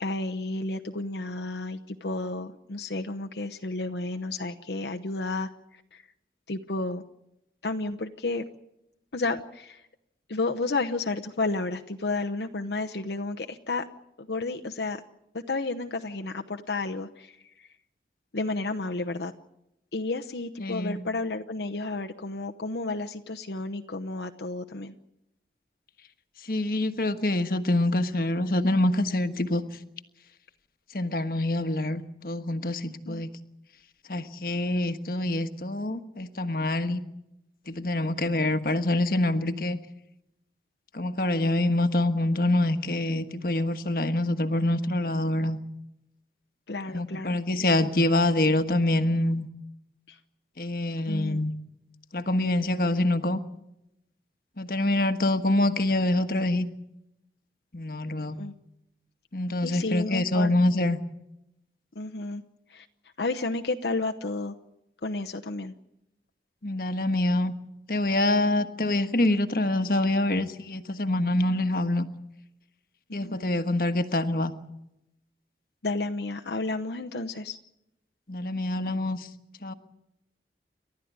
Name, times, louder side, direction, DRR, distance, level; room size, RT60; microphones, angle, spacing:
voice 1, 0.0-5.5 5.9-6.0 6.5-7.0 7.6-8.4 9.1-9.9 10.3-13.8 14.2-15.0 15.3-17.7 18.3-19.3 19.9-24.9 33.1-33.2 46.7-47.9 50.1-50.2 51.1-51.4 58.4-58.5 59.6-60.5 61.9-62.4 62.7-62.9 63.2-64.5 65.0-65.7 73.1-73.4 75.8-77.6, left 3 dB, 75° left, 4 dB, 0.9 m, -32 dB
voice 2, 20.6-21.0 26.4-29.6 30.9-33.3 34.1-37.0 37.7-39.8 40.9-45.6 46.9-49.5 50.6-51.5 52.1-53.4 54.6-56.7 57.7-58.4 59.3-61.0 66.6-67.5 67.9-72.1 73.1-74.5 78.3-79.3 79.6-79.7, left 1 dB, 55° left, 9 dB, 1.4 m, -25 dB
29.5 x 13.0 x 9.5 m, 0.86 s
head